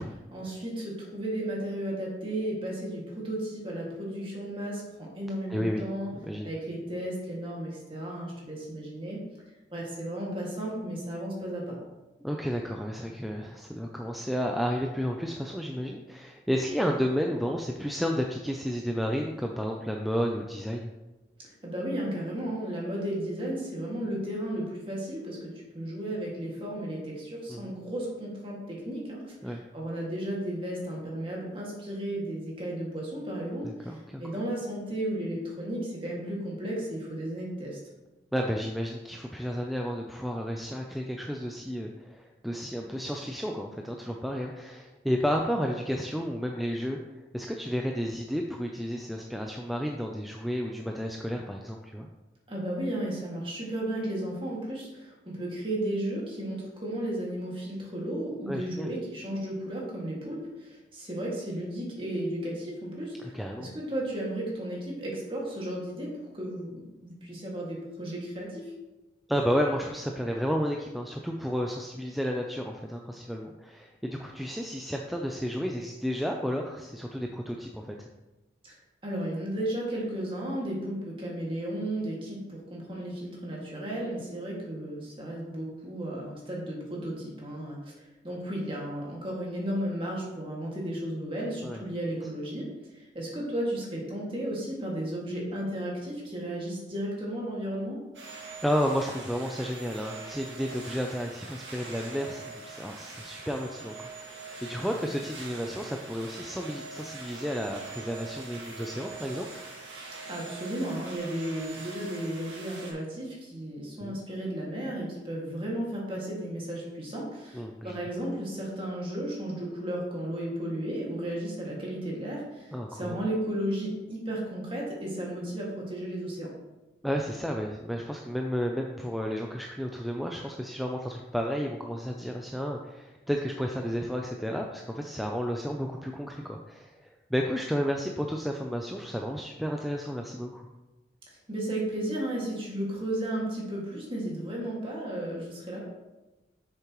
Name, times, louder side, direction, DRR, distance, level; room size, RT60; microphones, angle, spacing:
voice 1, 0.3-6.1 6.4-9.2 9.7-11.8 21.4-37.8 52.5-68.7 78.6-78.7 79.0-98.0 110.3-126.5 141.3-145.8, right 1 dB, 30° right, -4 dB, 2.1 m, -34 dB
voice 2, 5.5-5.8 6.2-6.5 12.2-20.9 27.5-27.7 29.4-29.6 33.6-34.2 38.3-47.0 47.3-52.1 58.5-58.9 63.2-63.7 69.3-78.1 91.6-91.8 98.6-109.6 114.0-114.2 117.5-117.9 122.7-123.2 127.0-140.7, equal, ahead, 1 dB, 0.4 m, -32 dB
sound 1, 98.1-112.9, right 4 dB, 85° right, 2.0 m, -43 dB
8.3 x 6.7 x 3.1 m, 1.1 s
head